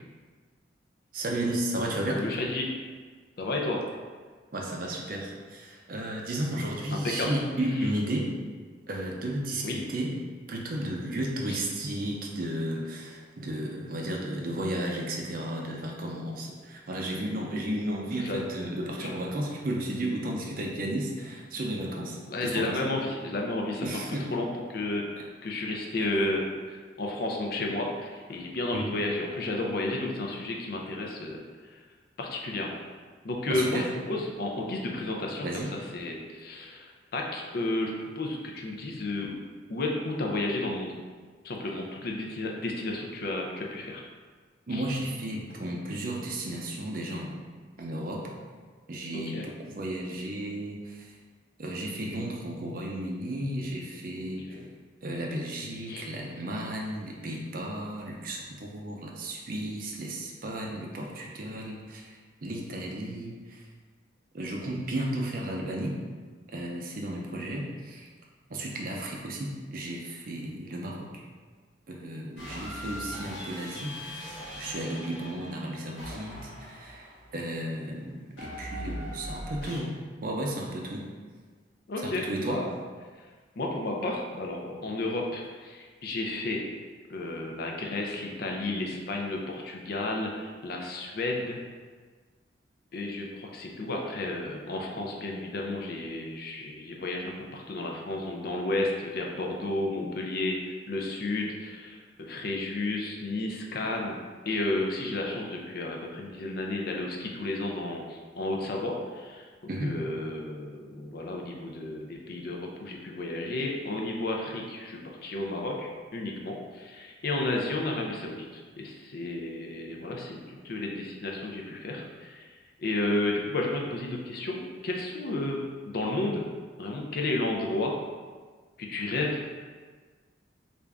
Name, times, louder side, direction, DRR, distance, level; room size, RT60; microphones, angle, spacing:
voice 1, 1.1-2.2 4.5-8.3 8.9-10.2 10.5-22.8 23.8-24.4 25.2-25.3 28.7-28.9 33.5-33.9 35.4-35.7 44.7-47.5 47.8-48.4 48.9-51.1 51.6-54.6 55.0-63.6 64.3-66.0 66.5-68.1 68.5-71.2 71.9-81.0 82.0-82.6 109.7-110.0, right 1 dB, 50° right, -1 dB, 0.5 m, -33 dB
voice 2, 2.2-2.7 3.4-3.8 6.9-7.4 9.6-9.8 11.5-11.6 18.1-18.5 19.0-19.1 22.3-23.9 24.3-25.0 25.4-31.4 31.7-31.8 32.2-32.8 33.2-35.5 35.9-39.4 39.7-41.0 41.4-44.0 44.7-44.8 49.1-49.4 54.5-54.7 55.9-56.1 81.9-82.7 83.6-86.6 87.1-91.6 92.9-104.2 104.4-109.4 109.8-122.5 122.8-126.4 126.8-128.0 128.8-129.4, left 2 dB, 55° left, 0 dB, 0.5 m, -32 dB
sound 1, 72.4-77.5 78.4-79.8, equal, 90° left, 1.2 m, -40 dB
3.3 x 2.5 x 3.4 m, 1.5 s
head